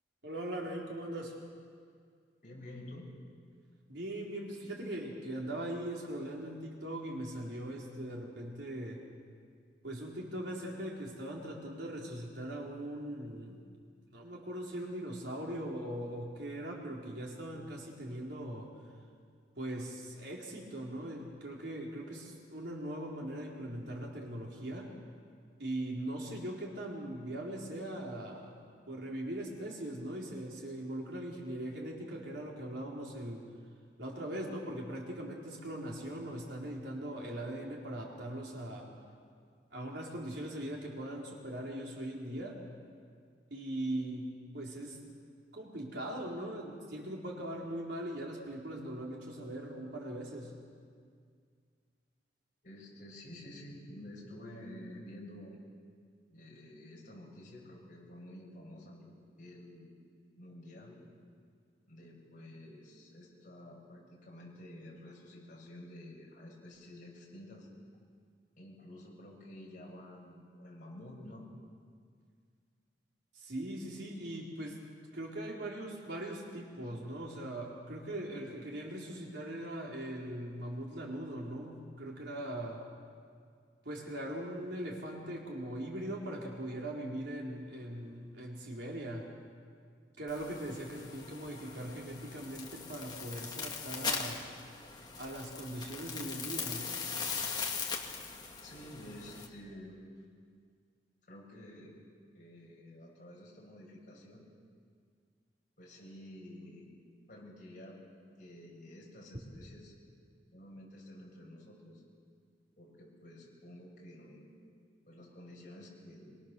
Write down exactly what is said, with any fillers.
Hola, hola, Nain, ¿cómo andas? Bien, bien, ¿y tú? Bien, bien, pues fíjate que, que andaba ahí scrolleando en TikTok y me salió este de repente, pues un TikTok acerca de que estaban tratando de resucitar a un, no me acuerdo si era un dinosaurio o, o qué era, pero que ya estaban casi teniendo, pues, éxito, ¿no? Eh, Creo que, creo que es una nueva manera de implementar la tecnología. Y no sé yo qué tan viable sea, pues, revivir especies, ¿no? Y se, se involucra la ingeniería genética, que era lo que hablábamos el, la otra vez, ¿no? Porque prácticamente es clonación o están editando el A D N para adaptarlos a, a unas condiciones de vida que puedan superar ellos hoy en día. Y pues es complicado, ¿no? Siento que puede acabar muy mal y ya las películas nos lo han hecho saber un par de veces. Este, sí, sí, sí, estuve viendo eh, esta noticia, creo que fue muy famosa a nivel mundial, de pues esta prácticamente resucitación de a especies ya extintas, e incluso creo que ya van como el mamut, ¿no? Sí, sí, sí, y pues creo que hay varios, varios tipos, ¿no? O sea, creo que el que querían resucitar era el mamut lanudo, ¿no? Creo que era, pues, crear un elefante como híbrido para que pudiera vivir en, en, en Siberia, que era lo que te decía que se tiene que modificar genéticamente para poderse adaptar a, a las condiciones de hoy en día, ¿no? Sí, este, creo que eh, a través de esta modificación, pues sí permitiría que estas especies nuevamente estén entre nosotros, porque pues supongo que pues las condiciones que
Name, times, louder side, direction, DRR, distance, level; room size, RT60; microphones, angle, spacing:
voice 1, 0.2-1.3 3.9-9.0 9.8-13.6 14.1-18.7 19.6-24.9 25.6-28.5 28.9-33.4 34.0-38.9 39.7-42.6 43.5-45.0 45.5-50.5 73.3-74.8 75.1-82.8 83.8-89.3 90.2-94.4 95.2-97.0, right 1 dB, 70° right, -2 dB, 4.1 m, -40 dB
voice 2, 2.4-3.1 52.6-55.6 56.3-59.1 59.4-59.9 60.4-61.0 61.9-67.7 68.6-71.5 98.6-100.0 101.3-101.9 102.3-104.4 105.8-106.9 107.3-108.0 108.4-109.9 110.5-112.0 112.8-114.6 115.1-116.4, left 1 dB, 45° left, -3 dB, 6.9 m, -50 dB
sound 1, 90.3-99.5, left 5 dB, 25° left, 2.1 m, -40 dB
25.0 x 23.5 x 6.9 m, 2.1 s
head